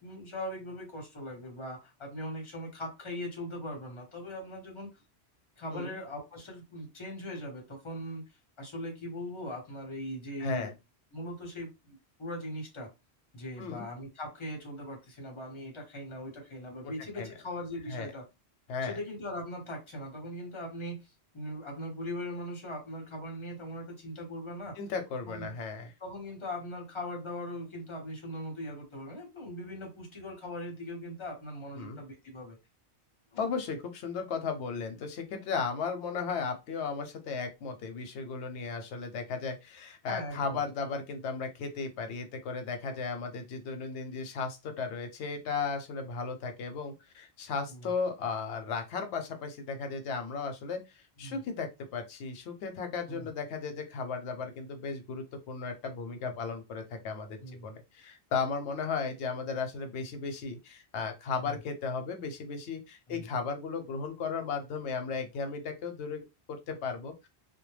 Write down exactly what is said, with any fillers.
উম স্বাভাবিকভাবেই কষ্ট লাগবে বা আপনি অনেক সময় খাপ খাইয়ে চলতে পারবেন না। তবে আপনার যখন হুম। খাবারের অভ্যাসটা উম চেঞ্জ হয়ে যাবে তখন আসলে কি বলবো? আপনার এই যে হ্যাঁ। মূলত সেই পুরা জিনিসটা যে বা হুম। আমি খাপ খেয়ে চলতে পারতেছি না বা আমি এটা খাই না, ওইটা খাই না বা ওটা বেছে, খাই বেছে না। খাওয়ার যে হ্যাঁ, বিষয়টা হ্যাঁ। সেটা কিন্তু আর আপনার থাকছে না। তখন কিন্তু আপনি উম আপনার পরিবারের মানুষও আপনার খাবার নিয়ে তেমন একটা চিন্তা করবে না। চিন্তা করবে তখন না। হ্যাঁ। তখন কিন্তু আপনার খাবার-দাবারও কিন্তু আপনি সুন্দর মতো ইয়া করতে পারবেন এবং বিভিন্ন পুষ্টিকর খাবারের দিকেও কিন্তু আপনার হুম। মনোযোগটা বৃদ্ধি পাবে। অবশ্যই খুব সুন্দর কথা বললেন। তো সেক্ষেত্রে আমার মনে হয় আপনিও আমার সাথে একমত এই বিষয়গুলো নিয়ে আসলে দেখা যায় আ হ্যাঁ, একদম। খাবার-দাবার কিন্তু আমরা খেতেই পারি। এতে করে দেখা যায় আমাদের যে দৈনন্দিন যে স্বাস্থ্যটা রয়েছে এটা আসলে ভালো থাকে এবং স্বাস্থ্য হুম, আ রাখার পাশাপাশি দেখা যায় যে আমরাও আসলে হুম, সুখী থাকতে পারছি। সুখে থাকার হুম, জন্য দেখা যায় যে খাবার-দাবার কিন্তু বেশ গুরুত্বপূর্ণ একটা ভূমিকা পালন করে থাকে আমাদের হুম, জীবনে। তো আমার মনে হয় যে আমাদের আসলে বেশি, বেশি আ খাবার হুম, খেতে হবে। বেশি, বেশি এই হুম, খাবারগুলো গ্রহণ করার মাধ্যমে আমরা একঘেয়ামিটাকেও দূরে করতে পারবো।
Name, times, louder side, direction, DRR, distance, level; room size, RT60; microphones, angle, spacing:
voice 1, 0.0-4.9 5.6-8.2 8.6-10.7 11.1-12.9 13.3-18.2 18.8-24.7 25.3-25.5 26.0-32.6 33.3-33.5 40.1-40.6 47.7-47.9 51.2-51.4 53.1-53.3 56.1-56.3 57.4-57.7 61.4-61.5 63.1-63.3, left 1 dB, 30° left, 1 dB, 0.9 m, -40 dB
voice 2, 10.4-10.7 13.6-13.8 17.2-17.3 17.9-18.1 18.7-19.0 24.8-25.9 31.8-32.0 33.4-67.3, left 5 dB, 90° left, 6 dB, 0.9 m, -35 dB
2.1 x 2.1 x 3.1 m, 0.24 s
omnidirectional pair, 1.1 m